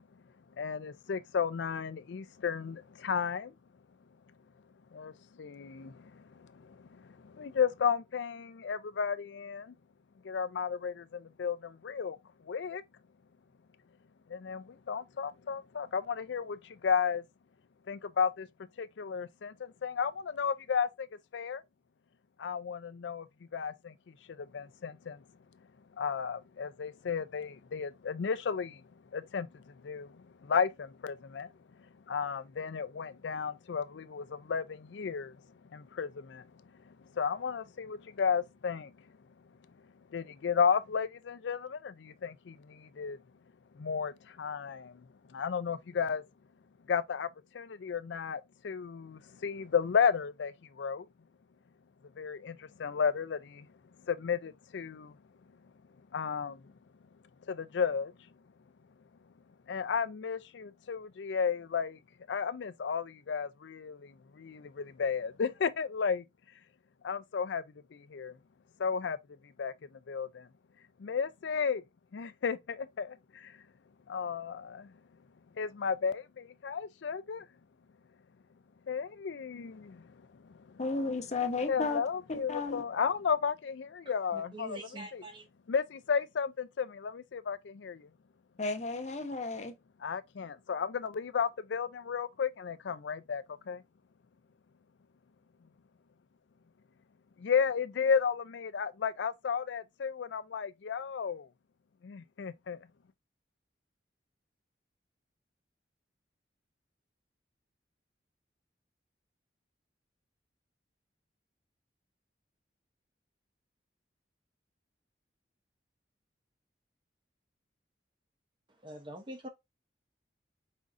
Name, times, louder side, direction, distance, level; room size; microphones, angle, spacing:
voice 1, 0.6-3.5 4.9-9.7 10.2-12.2 12.4-12.8 14.3-17.2 17.9-18.5 18.8-21.1 21.3-21.6 22.4-24.0 24.3-25.2 26.0-28.8 29.1-31.5 32.1-35.4 35.7-36.5 36.9-38.9 40.1-43.2 43.7-46.2 46.9-47.3 47.5-51.1 52.2-53.7 54.1-55.2 56.1-56.7 57.5-58.1 59.7-62.0 62.3-66.2 67.0-67.6 67.9-68.4 68.8-69.2 69.6-69.7 70.1-70.5 71.0-71.8 72.1-73.6 74.1-74.9 75.6-77.4 78.9-80.2 80.4-80.8 81.7-85.2 85.7-88.1 90.0-93.8 97.4-101.5 102.0-102.8, left 6 dB, 75° left, 0.4 m, -33 dB
voice 2, 80.8-82.0 82.3-82.8 88.6-89.7, left 3 dB, 40° left, 0.8 m, -33 dB
voice 3, 84.0-85.5 118.8-119.5, right 1 dB, 25° right, 0.6 m, -45 dB
5.1 x 3.6 x 2.5 m
head